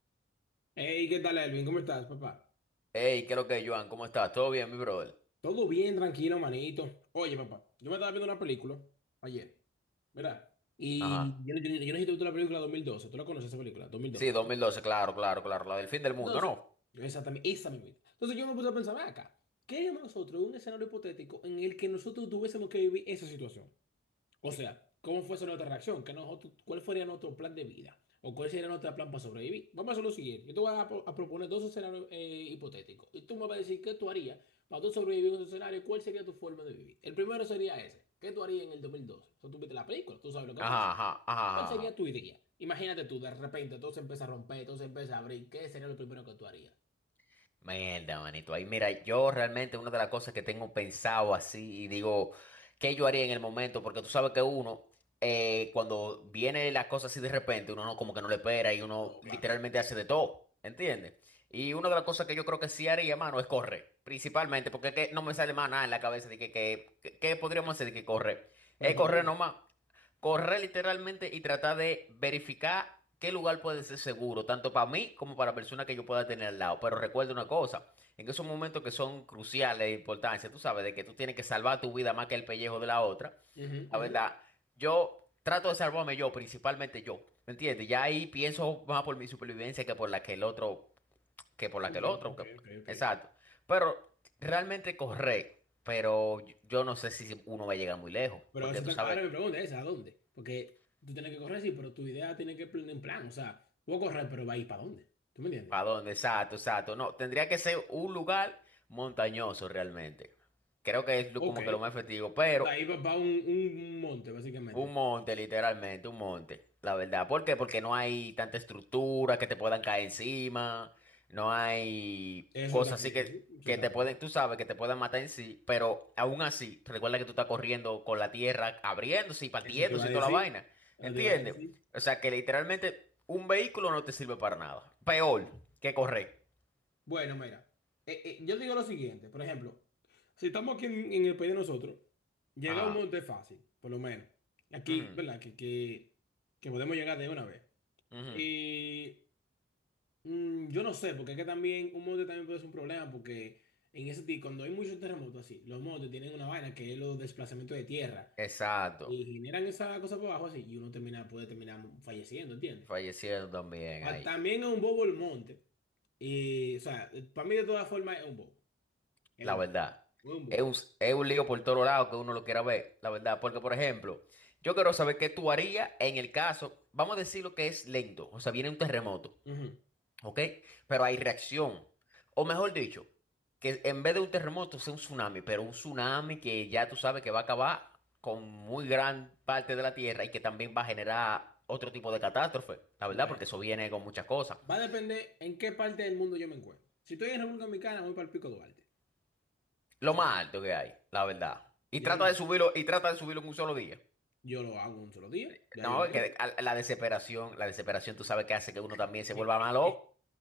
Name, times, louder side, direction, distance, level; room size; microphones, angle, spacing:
voice 1, 0.8-2.4 5.4-8.9 9.2-9.5 10.1-10.5 10.8-14.3 16.2-16.5 17.0-17.9 18.2-19.3 19.7-23.7 24.4-27.9 28.2-34.4 34.7-40.8 41.5-46.7 59.0-59.5 68.8-69.2 83.6-84.2 91.9-93.0 98.5-100.7 101.0-103.6 103.9-105.0 105.4-105.7 111.4-111.8 112.6-114.9 122.5-124.1 129.6-130.5 131.0-131.7 137.1-137.6 138.1-139.8 140.4-142.0 142.6-144.3 144.7-146.0 146.6-147.6 148.3-149.2 150.2-153.5 153.9-158.3 159.1-162.9 164.0-165.6 166.2-168.5 169.4-169.6 170.2-170.6 179.5-179.8 193.1-193.4 194.7-196.8 197.1-198.7 202.0-202.3 204.4-206.2 208.9-209.0 209.3-209.5 209.8-209.9, left 3 dB, 55° left, 0.6 m, -37 dB
voice 2, 2.9-5.1 11.0-11.3 14.1-16.5 40.6-41.8 47.6-54.8 55.2-60.3 60.6-61.1 61.5-63.8 64.1-66.8 67.2-68.4 68.8-69.5 70.2-72.9 73.2-77.8 78.2-83.3 83.9-84.3 84.8-85.1 85.5-87.2 87.5-90.8 91.6-92.3 92.9-93.2 93.7-93.9 94.4-95.4 95.9-98.4 98.9-99.2 105.7-108.5 108.9-110.3 110.8-112.7 114.7-116.6 116.8-120.9 121.3-122.4 122.7-123.3 123.7-130.6 131.0-131.5 131.9-132.9 133.3-135.5 135.8-136.3 142.7-142.9 144.9-145.1 148.1-148.4 158.4-159.1 162.9-164.2 169.4-169.9 170.5-179.2 180.2-181.8 182.4-183.0 183.6-187.8 188.2-191.4 191.7-194.6 200.0-201.6 201.9-204.0 205.8-210.0, left 1 dB, 10° left, 0.9 m, -33 dB
12.5 x 8.6 x 6.8 m
head